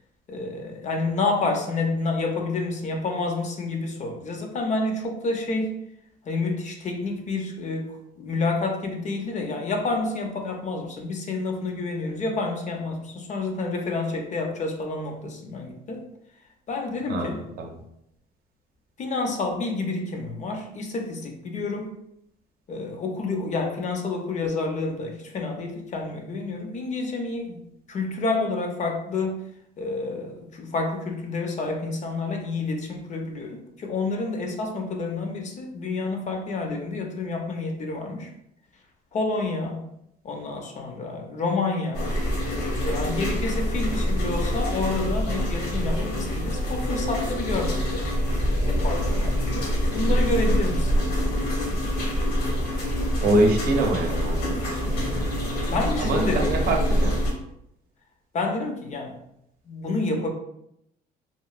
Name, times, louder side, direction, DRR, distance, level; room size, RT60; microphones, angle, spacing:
voice 1, 0.3-5.7 6.2-16.0 16.7-17.4 19.0-21.9 22.7-27.6 27.9-29.4 29.8-38.3 39.1-39.8 40.2-42.1 42.8-48.1 48.6-51.0 51.3-51.8 55.7-56.6 58.3-59.2 59.7-60.3, left 3 dB, 45° left, 3 dB, 0.5 m, -29 dB
sound 1, 41.9-57.3, equal, 70° left, 1.0 m, -25 dB
voice 2, 53.2-55.3 56.0-57.2, right 2 dB, 65° right, 2 dB, 0.6 m, -24 dB
3.0 x 2.5 x 2.3 m, 0.79 s
cardioid pair, 110°, 17 cm